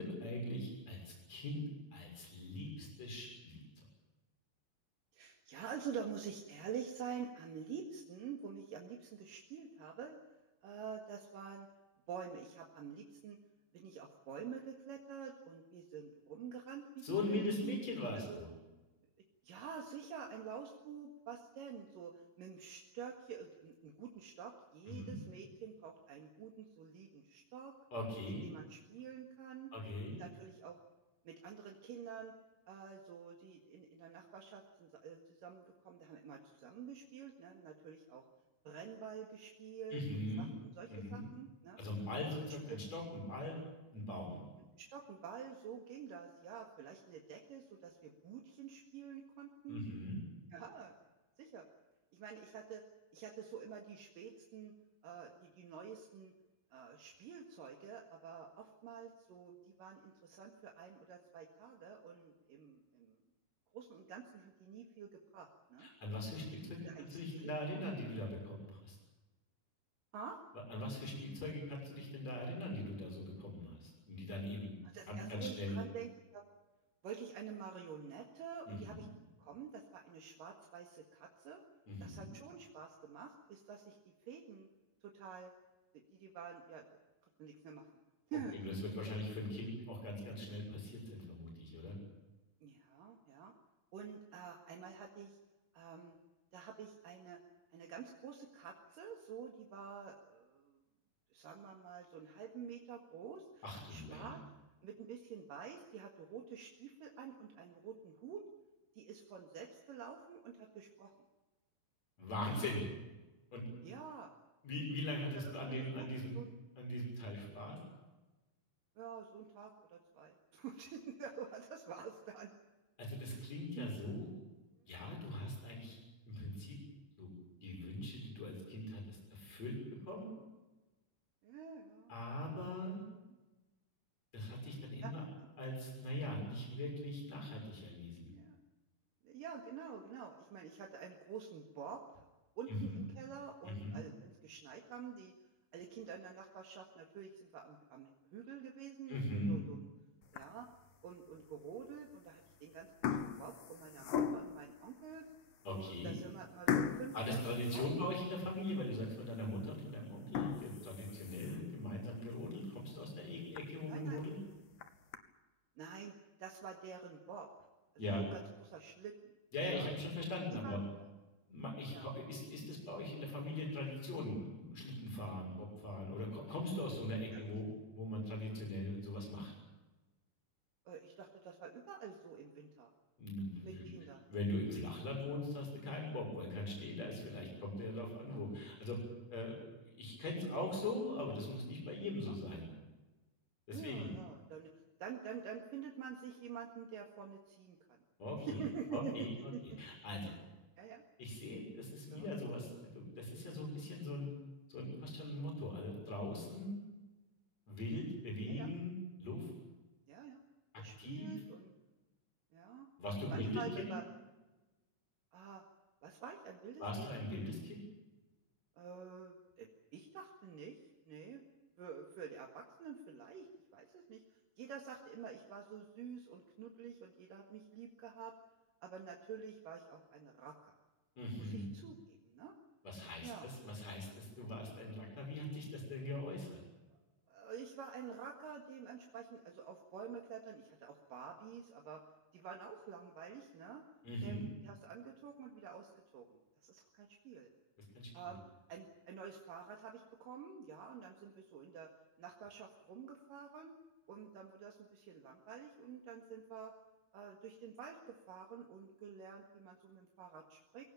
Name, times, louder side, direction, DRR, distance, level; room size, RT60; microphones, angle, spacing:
voice 1, 0.0-1.6 1.9-3.9 17.0-18.5 24.9-25.2 27.9-28.4 29.7-30.2 39.9-40.5 40.9-41.3 41.8-43.6 43.9-44.4 49.7-50.2 65.8-69.0 70.7-74.8 75.1-75.8 78.7-79.0 81.9-82.3 88.5-92.0 103.6-104.3 112.2-112.9 113.5-113.7 114.6-116.4 116.8-117.8 123.0-124.3 124.9-126.0 126.3-126.8 127.2-127.3 127.6-129.8 130.1-130.3 132.1-133.0 134.3-135.2 135.6-138.3 142.7-143.0 143.6-144.0 149.1-149.6 155.6-156.2 157.1-164.4 168.0-168.2 169.5-170.8 171.5-177.7 177.9-179.5 183.2-183.8 184.3-189.0 189.3-189.6 190.0-192.7 193.7-194.1 198.2-198.6 198.9-200.3 201.2-204.3 204.7-206.8 207.7-209.5 211.0-211.3 213.0-213.9 216.8-217.8 231.2-231.7 232.8-236.6 244.0-244.5 247.9-248.1, left 1 dB, 50° left, 0 dB, 7.8 m, -41 dB
voice 2, 5.1-10.2 10.6-11.7 12.1-13.4 13.7-17.8 18.1-18.4 19.4-27.7 28.3-29.7 30.1-30.8 31.3-32.3 32.7-38.2 38.7-41.8 44.8-49.9 50.5-50.9 51.4-51.7 52.1-52.8 53.1-54.7 55.0-56.3 56.7-63.2 63.7-65.9 66.8-67.9 70.1-70.4 74.8-76.5 77.0-79.1 79.4-81.6 82.0-84.0 84.3-84.7 85.0-85.5 86.1-86.8 87.4-87.9 88.3-88.5 89.0-89.3 92.6-93.5 93.9-95.4 95.7-96.2 96.5-97.4 97.7-100.8 101.3-103.6 103.9-104.4 104.8-108.4 108.9-111.1 112.4-112.8 113.8-114.3 115.3-116.1 116.4-116.5 119.0-122.6 123.3-123.5 123.8-123.9 131.4-132.1 133.3-133.4 135.0-135.1 138.3-138.6 139.2-142.3 142.6-145.3 145.7-149.2 149.5-149.9 150.3-150.7 151.0-155.3 155.7-157.4 157.7-158.0 159.0-159.2 163.7-164.2 165.8-166.1 166.4-167.5 168.0-169.3 169.7-169.9 170.5-171.1 171.9-172.1 177.3-177.4 180.9-182.9 183.6-184.2 190.4-191.0 193.7-194.7 195.0-198.0 198.4-199.8 200.2-200.3 200.8-201.0 202.1-202.3 207.9-208.0 208.5-208.7 210.1-210.4 210.8-211.7 212.5-212.9 213.2-214.0 215.3-215.6 216.0-217.1 218.8-220.8 221.1-221.4 221.8-223.5 223.7-228.3 228.8-230.8 231.4-232.0 232.2-232.6 233.2-233.5 237.3-242.0 242.3-243.8 244.2-247.5 248.1-248.4 248.7-251.9 252.2-253.8 254.1-256.7 257.1-260.8, right 7 dB, 80° right, 1 dB, 3.5 m, -49 dB
sound 1, 150.2-150.8 151.3-151.4 152.3-152.5 152.8-154.7 155.3-155.4 155.7-155.9 156.7-158.4 158.8-158.9 159.4-159.5 160.1-161.8 162.2-162.3 162.7-162.8 163.2-163.3 163.6-163.7 164.6-165.2, left 7 dB, 70° left, 2.7 m, -38 dB
23.0 x 18.5 x 8.9 m, 1.1 s
omnidirectional pair, 3.9 m